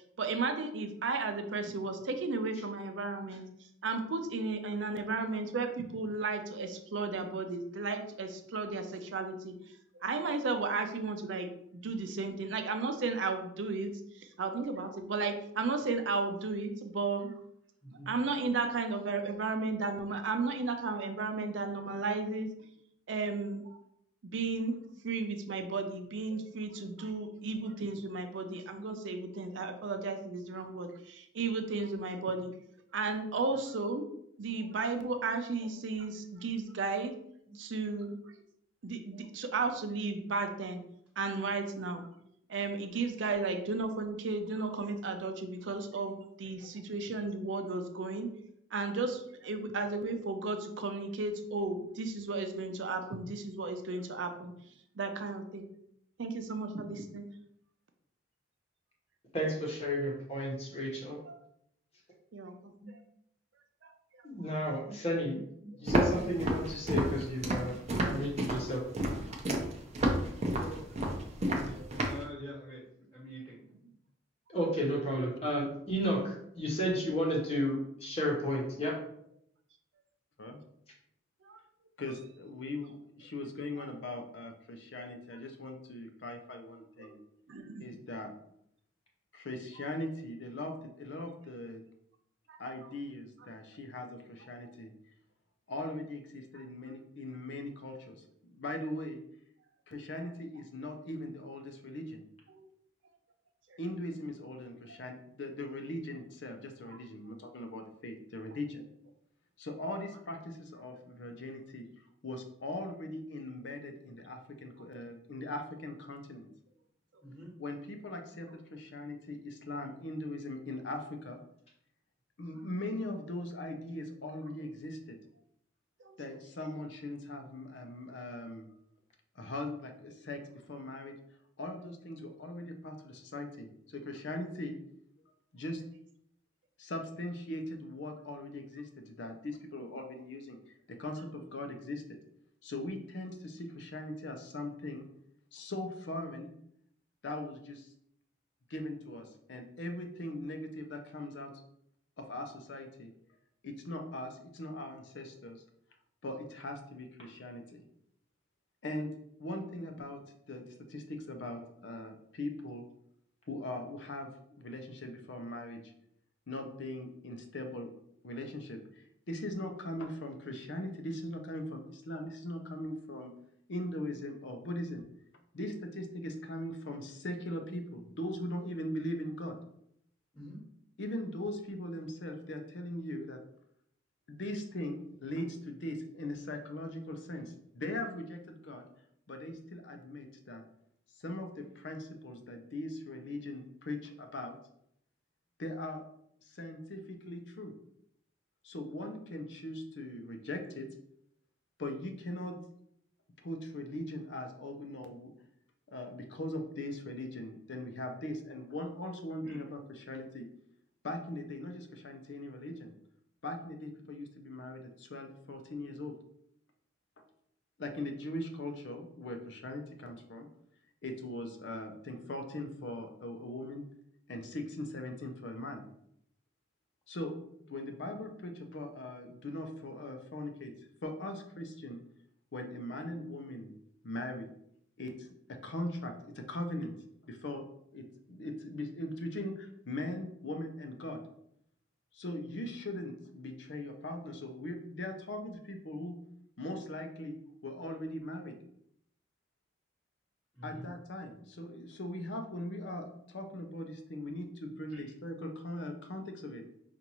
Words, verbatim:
But imagine if I, as a person, was taken away from my environment and put in, a, in an environment where people like to explore their bodies, they like to explore their sexuality. I myself will actually want to like do the same thing. Like, I'm not saying I will do it, I'll think about it, but like, I'm not saying I will do it, but I'm not in that kind of e- environment that normal. I'm not in that kind of environment that normalizes um being free with my body, being free to do evil things with my body. I'm gonna say evil things. I apologize if it's the wrong word. Evil things with my body, and also the Bible actually says gives guide to the, the to how to live back then and right now. Um, it gives guys like do not fornicate, do not commit adultery because of the situation the world was going, and just a, as a way for God to communicate, oh, this is what is going to happen, this is what is going to happen, that kind of thing. Thank you so much for listening. Thanks for sharing your points, Rachel. You're welcome. Now, Sunny, you said something you want to say because you've uh, unmuted yourself. Uh, yeah, wait, I'm eating. Okay, no problem. Um, Enoch, you said you wanted to share a point, yeah? Huh? Because we she was going on about uh, Christianity. I just want to clarify one thing: is that Christianity, they love the, a lot of the ideas that she has of Christianity already existed in many in many cultures. By the way, Christianity is not even the oldest religion. Hinduism is older than Christianity. The, the religion itself, just the religion. I'm not talking about the faith, the religion. So all these practices of virginity was already embedded in the African co- uh, in the African continent. Mhm. When people accepted Christianity, Islam, Hinduism in Africa, m- many of those ideas already existed. That someone shouldn't have um, um, a hus- like uh, sex before marriage. All of those things were already a part of the society. So Christianity just substantiated what already existed, that these people were already using. The concept of God existed. So we tend to see Christianity as something so foreign that was just given to us. And everything negative that comes out of our society, it's not us, it's not our ancestors, but it has to be Christianity. And one thing about the, the statistics about uh, people who are who have relationship before marriage not being in stable relationship, this is not coming from Christianity, this is not coming from Islam, this is not coming from Hinduism or Buddhism. This statistic is coming from secular people, those who don't even believe in God. Mhm. Even those people themselves, they are telling you that this thing leads to this in a psychological sense. They have rejected God, but they still admit that some of the principles that this religion preach about, they are scientifically true. So one can choose to reject it, but you cannot put religion as, oh no, uh, because of this religion, then we have this. And one also one thing about Christianity, back in the day, not just Christianity, any religion, back in the day, people used to be married at twelve, fourteen years old. Like in the Jewish culture, where Christianity comes from, it was, uh, I think, fourteen for a, a woman and sixteen, seventeen for a man. So when the Bible preach about uh, do not for, uh, fornicate, for us Christian, when a man and woman marry, it's a contract, it's a covenant before it's it's, be- it's between man, woman, and God. So you shouldn't betray your partner. So we they are talking to people who most likely were already married at Mhm. that time. So so we have, when we are talking about this thing, we need to bring the historical con- uh, context of it.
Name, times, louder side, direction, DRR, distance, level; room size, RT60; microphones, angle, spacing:
voice 1, 0.2-3.5 3.8-9.6 10.0-17.3 18.1-22.5 23.1-23.8 24.3-24.8 25.0-32.5 32.9-34.0 34.4-37.1 37.5-38.1 38.8-40.8 41.2-42.1 42.5-48.3 48.7-54.5 55.0-55.7 56.2-57.2 61.3-61.4 62.3-62.7 63.8-63.9 64.2-64.3 71.8-71.9 81.5-81.6 83.8-83.9 87.0-87.1 87.5-87.9 92.5-92.6 102.5-102.7 126.0-126.1, right 3 dB, 80° right, 6 dB, 0.5 m, -34 dB
voice 2, 17.8-18.2 28.4-28.8 62.8-62.9 64.3-64.4 64.8-64.9 65.3-65.7 70.6-70.8 71.5-71.8 72.0-72.8 73.1-73.6 117.2-117.5 180.3-180.6 209.4-209.6 250.5-250.9 254.9-255.1, equal, 15° left, -6 dB, 1.3 m, -46 dB
voice 3, 59.3-61.2 64.2-65.4 65.8-67.8 68.1-68.8 74.5-79.0, equal, 35° left, -2 dB, 1.0 m, -32 dB
Walk footsteps, 65.9-72.2, right 1 dB, 35° right, 0.6 m, -31 dB
voice 4, 82.0-87.2 87.8-88.3 89.3-91.8 92.6-94.9 95.7-99.2 99.9-102.2 103.8-108.9 109.6-111.9 112.2-116.5 117.6-121.4 122.4-125.2 126.2-128.7 129.4-131.2 131.6-134.8 135.5-135.8 136.8-140.6 140.9-142.2 142.6-145.1 145.5-146.5 147.2-147.9 148.7-151.5 152.2-153.1 153.6-155.6 156.2-157.8 158.8-159.1 159.4-160.6 160.9-162.8 163.5-164.3 164.6-165.9 166.5-167.9 168.2-173.3 173.7-175.0 175.5-179.6 181.0-183.4 184.3-188.8 189.3-190.6 191.2-194.6 195.6-196.0 196.5-197.7 198.6-200.9 201.8-202.6 203.4-205.3 205.9-209.8 210.1-210.5 211.0-212.9 213.4-216.1 217.8-220.5 221.0-223.9 224.3-225.8 227.1-227.3 227.7-230.7 231.0-232.0 232.5-233.7 234.0-234.5 235.0-236.9 237.2-237.6 237.9-241.2 242.1-246.2 246.6-247.4 247.6-248.6 250.6-256.6, left 1 dB, 65° left, 6 dB, 0.6 m, -40 dB
5.3 x 2.5 x 3.0 m, 0.72 s
head